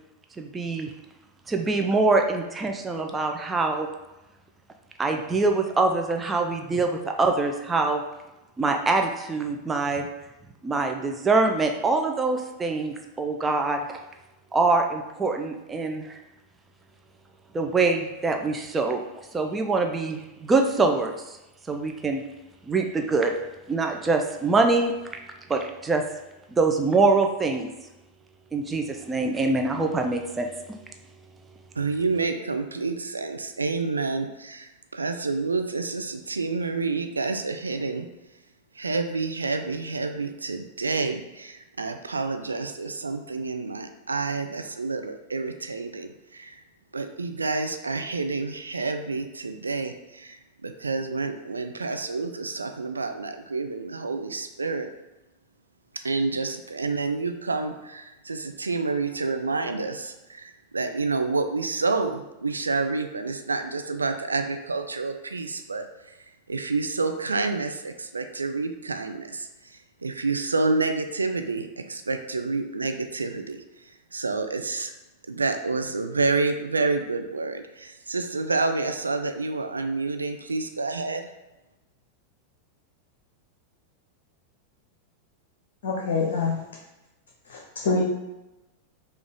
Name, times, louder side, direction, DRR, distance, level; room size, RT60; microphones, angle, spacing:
voice 1, 0.4-0.9 1.5-3.9 5.0-8.0 8.6-10.1 10.6-14.0 14.5-16.2 17.5-19.0 19.3-21.4 21.7-22.2 22.7-23.3 23.7-24.9 25.5-26.0 26.5-27.7 28.5-30.5, right 3 dB, 15° right, 3 dB, 0.4 m, -24 dB
voice 2, 31.8-38.1 38.8-46.6 46.9-54.9 56.0-65.9 66.5-74.9 75.3-81.3, right 3 dB, 75° right, 7 dB, 0.4 m, -29 dB
voice 3, 85.8-86.6 87.5-88.0, left 4 dB, 55° left, 0 dB, 0.7 m, -25 dB
5.1 x 2.4 x 3.6 m, 0.98 s
figure-of-eight pair, 90°, 0 cm